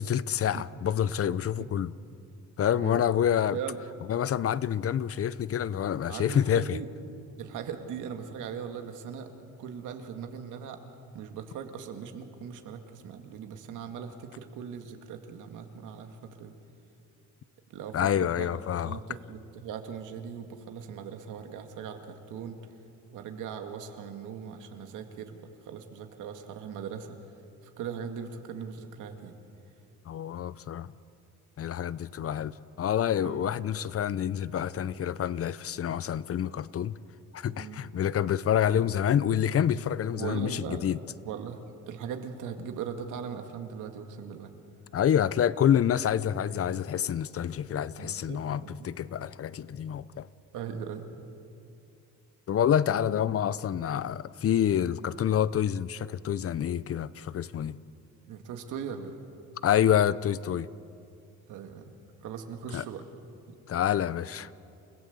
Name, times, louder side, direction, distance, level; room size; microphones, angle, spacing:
voice 1, 0.0-1.9 2.6-3.6 4.1-6.8 17.9-19.0 30.1-30.9 31.6-37.0 37.3-41.0 44.9-50.3 52.5-57.8 59.6-60.7 62.7-62.8 63.7-64.5, left 9 dB, 50° left, 0.7 m, -27 dB
voice 2, 2.8-3.2 3.5-3.8 6.1-6.9 7.4-9.3 9.6-10.8 11.1-16.5 17.7-18.5 18.8-22.6 23.1-27.2 27.6-29.3 33.2-33.4 37.5-37.8 40.1-40.8 41.3-41.6 41.9-44.5 48.0-48.9 50.5-51.3 58.3-59.2 61.5-61.9 62.2-63.0 63.5-63.6, right 7 dB, 90° right, 2.2 m, -39 dB
29.5 x 15.5 x 8.1 m
cardioid pair, 90°, 30 cm